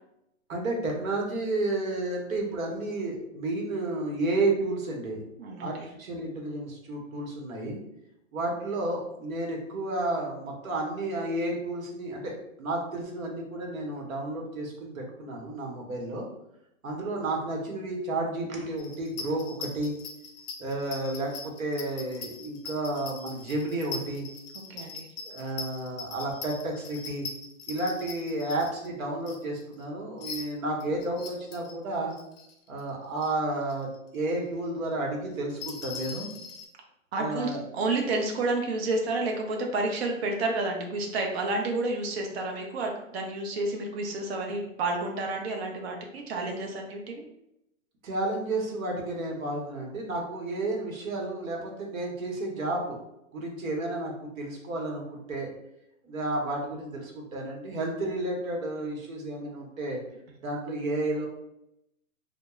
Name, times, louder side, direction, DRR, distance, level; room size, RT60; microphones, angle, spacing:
voice 1, 0.5-5.2 5.6-7.8 8.3-16.3 16.8-19.9 20.6-24.3 25.2-27.3 27.7-32.1 32.7-36.3 37.2-37.6 48.0-53.0 53.3-55.5 56.0-60.0 60.4-61.3, right 2 dB, 80° right, 0 dB, 0.9 m, -31 dB
voice 2, 5.4-5.9 24.7-25.1 37.1-47.2, right 2 dB, 50° right, 1 dB, 0.6 m, -30 dB
small indian jingle bells, 18.8-29.8 30.2-31.7 32.1-32.9 33.2-33.3 33.6-34.0 34.2-34.3 35.3-36.6, left 5 dB, 45° left, 0.6 m, -41 dB
2.2 x 2.1 x 3.0 m, 0.83 s
hypercardioid pair, 155°, 40 cm